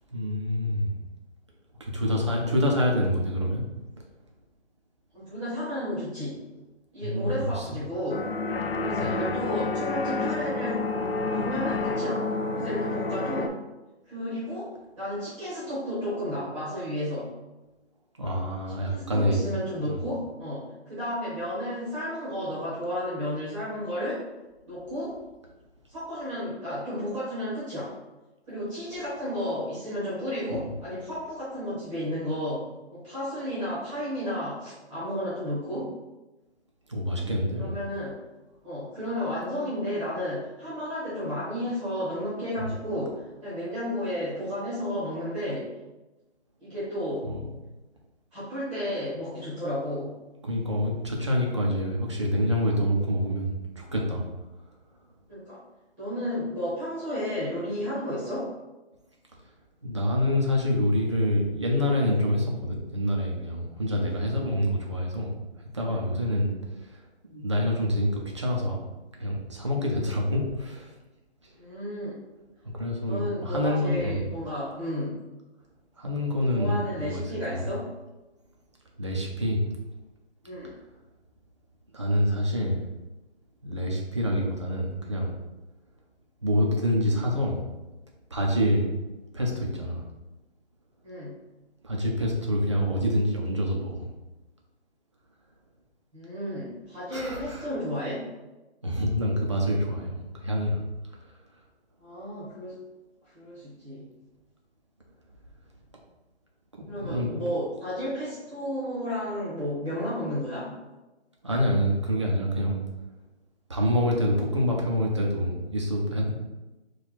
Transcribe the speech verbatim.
음. 오케이. 둘 다 사 둘 다 사야 되는 거네 그러면? 어 둘 다 사면 좋지. 이게 오래 음 사 있어. 가지고 그래서 이것도 첫 번째 팔을 보면은 끝이야. 그래서 이렇게 볶아줘. 그리고 나는 치킨 스톡도 조금 놔, 맛을 위해서. 아 치킨 스톡 약간의 있으면 좀 음. 넣고, 어, 그 다음에 면을 삶은 거, 너가 좋아하는 면을 삶은 거를 넣고 섞어주면, 아, 좀 볶아주면 끝이야. 그리고 치즈 같은 거 있으면 좀 뿌리고, 음. 아니면 허브 같은 거 집에 있는 거, 뭐 파슬리나 타임이나 아무거나 좀 넣고, 오 맛있겠는데요? 그러면은, 어, 그러면 완성인데 나는 한 번 할 때 좀 많이 해서 넉넉히 음. 해가지고 그냥 냉장고에 보관해서 먹는데 이게 또 어 바쁠 때 먹기 좋더라고. 그니까 자취하니까 이제 확실히 냉장고에 넣어놓고 먹으면 좋겠다. 그러니까 너는 뭐 평소에 요리하는 거 있어? 나는 사실 요리를 옛날에는 좀 했었거든. 옛날에 그냥 혼자 내가 해서 먹는 거 좋아해서 했다가 요새는 나이가 좀 드니까 귀찮아서 그냥 사 먹게 되더라고. 음, 그래서 너는 너가 하는 건 제일 음, 뭔가 음 하는 거는 좋아하는 뭐가 레시피가 있을까? 있어? 레시피. 음, 나는 사실 레시피라기보다는 그냥 뭐든지 사서 바질 페스토 있잖아. 음, 바질 페스토를 그냥 어디든지 얹어서 먹어. 음, 바질 페스토를 좋아해? 난 그 맛을 좋아해. 그 향이랑. 아, 그럴, 그럴 수 있지. 그러면 그냥 뭐 바질 페스토랑 뭐 면만 먹는 거야? 아니 아니 그런 게 아니라 그냥 밥 먹을 때도 볶음밥 해 먹을 때도 있어도 해.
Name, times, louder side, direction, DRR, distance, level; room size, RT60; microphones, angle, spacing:
voice 1, 0.1-0.9 1.8-3.6 7.0-7.7 9.0-9.1 18.2-19.4 19.8-20.0 30.5-30.6 36.9-37.7 47.3-47.4 50.4-54.2 59.8-65.3 65.7-66.5 67.2-68.8 69.2-70.9 72.7-74.2 76.0-77.2 77.5-77.7 79.0-79.6 81.9-82.8 83.6-85.3 86.4-87.6 88.3-88.9 89.3-90.0 91.8-94.1 97.1-97.7 98.8-100.1 100.4-100.8 106.8-107.3 111.4-112.8 113.7-116.3, left 1 dB, 25° right, -2 dB, 0.5 m, -26 dB
voice 2, 5.1-6.4 6.9-8.3 8.8-10.8 11.3-12.3 12.5-13.5 14.1-14.7 15.0-17.3 18.8-24.2 24.7-25.2 25.9-27.9 28.5-35.9 37.5-38.2 38.6-45.7 46.6-47.3 48.3-50.2 55.3-55.6 56.0-58.5 71.6-72.2 73.1-75.2 76.5-77.9 80.4-80.7 91.0-91.4 96.1-98.3 102.0-102.8 103.3-104.1 106.9-110.7, equal, 5° right, -11 dB, 1.0 m, -32 dB
sound 1, 8.1-13.5, left 3 dB, 60° left, 0.5 m, -29 dB
4.4 x 2.3 x 4.1 m, 1.1 s
hypercardioid pair, 165°, 34 cm